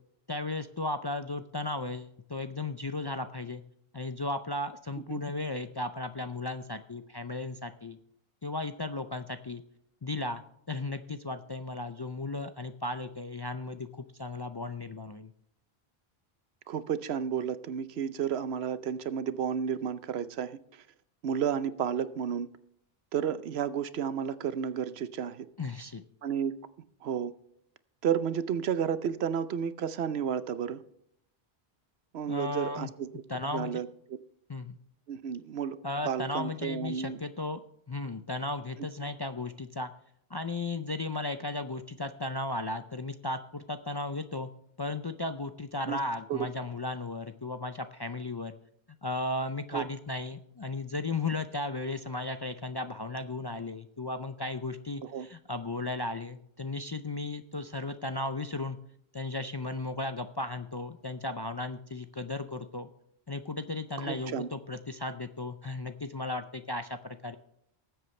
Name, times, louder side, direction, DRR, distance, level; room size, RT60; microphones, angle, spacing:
voice 1, 0.3-3.6 3.9-8.0 8.4-9.6 10.0-15.3 25.6-26.0 32.3-32.9 33.3-33.8 34.5-34.8 35.8-37.6 37.9-39.9 40.3-44.5 44.8-48.5 49.0-58.8 59.1-62.9 63.3-67.4, left 2 dB, 35° left, 8 dB, 0.4 m, -35 dB
voice 2, 16.7-20.8 21.2-22.5 23.1-25.5 26.2-26.5 27.0-27.3 28.0-30.8 32.1-33.2 33.5-34.2 35.1-35.8 36.0-37.2 45.9-46.0 46.3-46.5 49.7-49.9 55.0-55.3 64.0-64.5, right 8 dB, 80° right, 14 dB, 1.0 m, -32 dB
19.5 x 7.9 x 3.2 m, 0.73 s
omnidirectional pair, 1.0 m